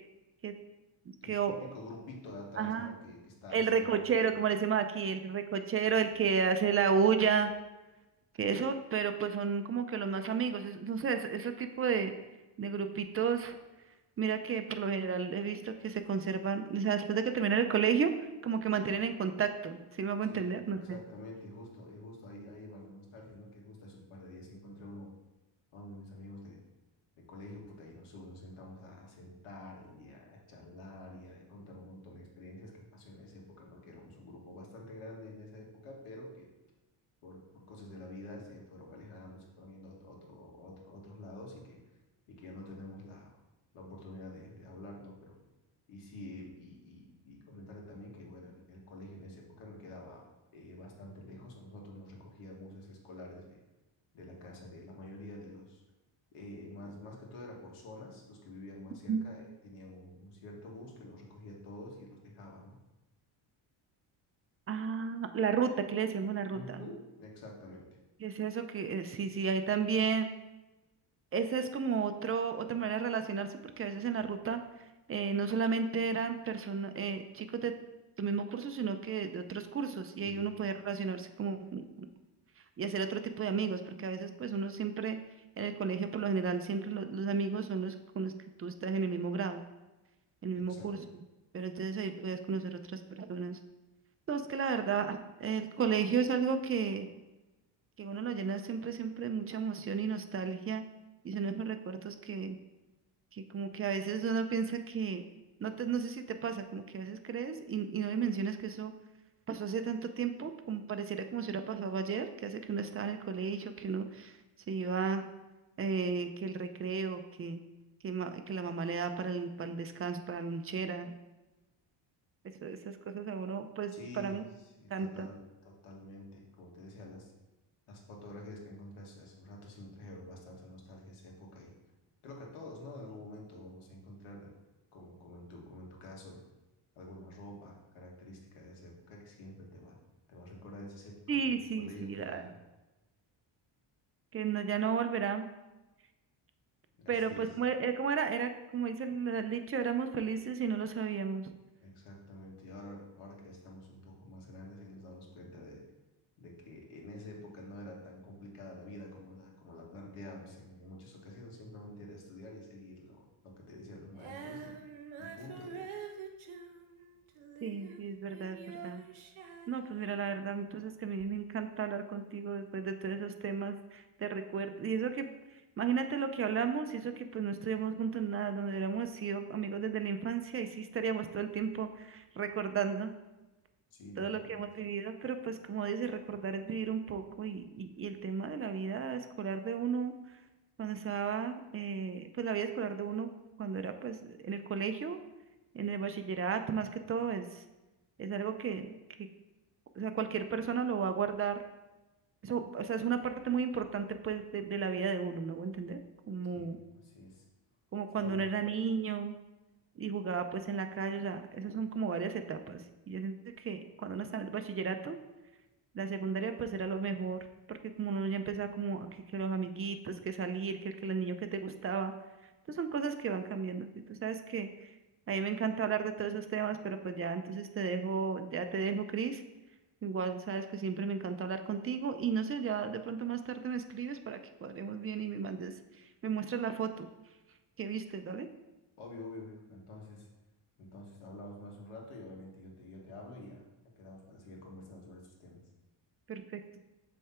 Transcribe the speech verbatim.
que, que, El típico o- grupito de atrás, ¿no? ajá, Que, que está el haciendo... recochero, como le decimos aquí, el recochero, el que hace la bulla, que eso, pero pues son como que los más amigos. Entonces, ese tipo de, de grupitos, mira que por lo general he visto que se conservan, o sea, después de que terminan el colegio, como que mantienen en contacto, ¿sí me hago entender? No sé. Exactamente, y justo, y justo ahí, ahí va la nostalgia, ¿no? Que justo hace un par de días encontré uno, a uno de mis amigos de, de colegio, puta, y nos, nos sentamos a, a sentar y a, a charlar y a contar un montón de experiencias que pasó en esa época, ¿no? Que éramos un grupo bastante grande en esa época, pero que por, por cosas de la vida se fueron alejando, se fueron yendo a otro, otro, otros lados y que, y que ya no tenemos la, la oportunidad de, de hablar, ¿no? Pero, y sí, y, y, y comentarle también que, bueno, el, el colegio en esa época me quedaba eh, bastante lejos, a nosotros nos recogían buses escolares de, de la casa de la mayoría de los, eh, más, más que todo era por zonas, los que vivían más cerca eh, tenían un, un cierto bus que los recogía a todos y los dejaba, ¿no? Ah, la ruta, ¿qué le decimos la ruta? Ujú, exactamente. ¿Qué es eso que eh, sí, sí, hay también? Esa es como otro, otra manera de relacionarse porque a veces en la ruta eh, no solamente eran personas, eh, chicos de tu mismo curso, sino que de otros cursos y ahí uno puede relacionarse como y hacer otro tipo de amigos, porque a veces pues uno siempre en el colegio por lo general siempre lo- los amigos son los con los que tú estás en el mismo grado, en el mismo curso, Exacto. pero entonces ahí puedes conocer otras personas. No, es que la verdad el colegio es algo que, que uno lo llena siempre, siempre de mucha emoción y nostalgia y son esos recuerdos que, que como que a veces uno piensa que, no, te, no sé si te pasa, como que a veces crees y, y no dimensionas que eso pasó hace tanto tiempo, como pareciera como si hubiera pasado ayer, que hace que uno estaba en el colegio, que uno se iba, eh, que el recreo, que, que, ma- que la mamá le daba para el, para el descanso, para la lonchera, eso, esas cosas a uno, pues para mí, Sí, sí, total, tanto. totalmente. Como te decía, las, las fotografías que encontré hace, hace un rato sí me trajeron bastante nostalgia a esa época y creo que a todos, ¿no? En algún momento vamos a encontrar, como, como en tu, como en tu caso, alguna ropa característica de esa época que siempre te va, te va a recordar esas épocas de, Sí, de sí, colegio sí, primario. la, que no, ya no volverá. Pero Así pues, como, es, eh, ¿cómo era? Era, como dice el dicho, éramos felices y no lo sabíamos. exactamente. Y ahora, ahora que estamos un poco más grandes y nos damos cuenta de, de que en esa época no era tan complicada la vida como la, como la planteamos en, en muchas ocasiones, simplemente era estudiar y seguir lo, lo que te decían los maestros y, Am y I punto. Y forever doomed to Sí, sí, live es verdad, in es verdad. your No, pues mira, la shadow? verdad, entonces que a mí me encanta hablar contigo después de todos esos temas de recuerdo. Y eso que, imagínate lo que hablamos y eso que pues no estuvimos juntos en nada, donde hubiéramos sido amigos desde la infancia y sí estaríamos todo el tiempo recordando Sí, todo lo que hemos totalmente. vivido, pero pues como dice, recordar es vivir un poco y, y, y el tema de la vida escolar de uno, cuando estaba, eh, pues la vida escolar de uno, cuando era pues en el colegio, en el bachillerato, más que todo, es, es algo que, que, o sea, cualquier persona lo va a guardar. Eso, o sea, es una parte muy importante pues de, de la vida de uno, ¿me voy a entender? Sí, Como así es. como Sí, cuando uno era niño y jugaba pues en la calle, o sea, esas son como varias etapas. Y yo siento que cuando uno está en el bachillerato, la secundaria pues era lo mejor, porque como uno ya empezaba como a que, que los amiguitos, que salir, que, que los niños que te gustaba, entonces son cosas que van cambiando. Y tú sabes que a mí me encanta hablar de todos esos temas, pero pues ya entonces te dejo, ya te dejo, Cris. Igual sabes que siempre me encanta hablar contigo y no sé, ya de pronto más tarde me escribes para que cuadremos bien y me mandes, me muestres la foto que viste, ¿vale? obvio, obvio, obvio. Entonces, entonces hablamos más un rato y obviamente yo te, yo te hablo y ya, ya quedamos para seguir conversando sobre estos temas. Perfecto.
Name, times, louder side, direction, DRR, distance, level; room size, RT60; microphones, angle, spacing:
voice 1, 1.2-3.9 20.3-25.1 25.7-26.6 27.2-36.5 37.2-41.8 42.3-43.3 43.7-45.4 45.9-50.3 50.5-53.6 54.1-55.8 56.3-62.7 66.5-67.9 80.2-80.5 90.5-91.1 123.9-127.3 127.9-131.7 132.2-134.5 134.9-136.4 136.9-140.0 140.3-142.6 147.0-147.5 151.8-155.8 156.4-164.8 165.2-166.1 183.9-184.7 206.5-207.4 208.1-208.5 239.0-240.3 240.8-245.6, left 1 dB, 80° left, -1 dB, 1.6 m, -48 dB
voice 2, 2.6-3.0 3.5-7.5 8.4-12.1 12.6-13.6 14.2-21.0 59.1-59.2 64.7-66.9 68.2-70.3 71.3-74.6 75.1-77.7 78.2-82.1 82.8-85.2 85.6-88.3 88.6-89.6 90.4-91.0 91.5-93.6 94.3-97.1 98.0-100.8 101.2-102.6 103.3-105.2 105.6-108.9 109.5-114.3 114.7-115.3 115.8-117.6 118.0-121.1 122.6-124.4 124.9-125.3 141.3-142.4 144.3-145.5 147.1-151.5 167.6-169.0 169.7-175.3 175.8-183.1 184.2-190.1 190.8-193.3 193.6-195.2 195.7-197.6 198.2-199.3 200.0-201.6 202.4-206.0 206.3-206.8 207.9-209.4 210.0-215.2 215.9-219.1 219.3-222.1 222.7-224.9 225.3-229.4 230.0-235.7 236.2-237.1 237.8-238.5 246.3-246.6, right 6 dB, 30° right, 8 dB, 0.5 m, -33 dB
Female singing, 164.1-170.5 171.2-171.3, right 6 dB, 70° right, 0.9 m, -47 dB
7.1 x 3.4 x 4.3 m, 1.0 s
cardioid pair, 95°, 50 cm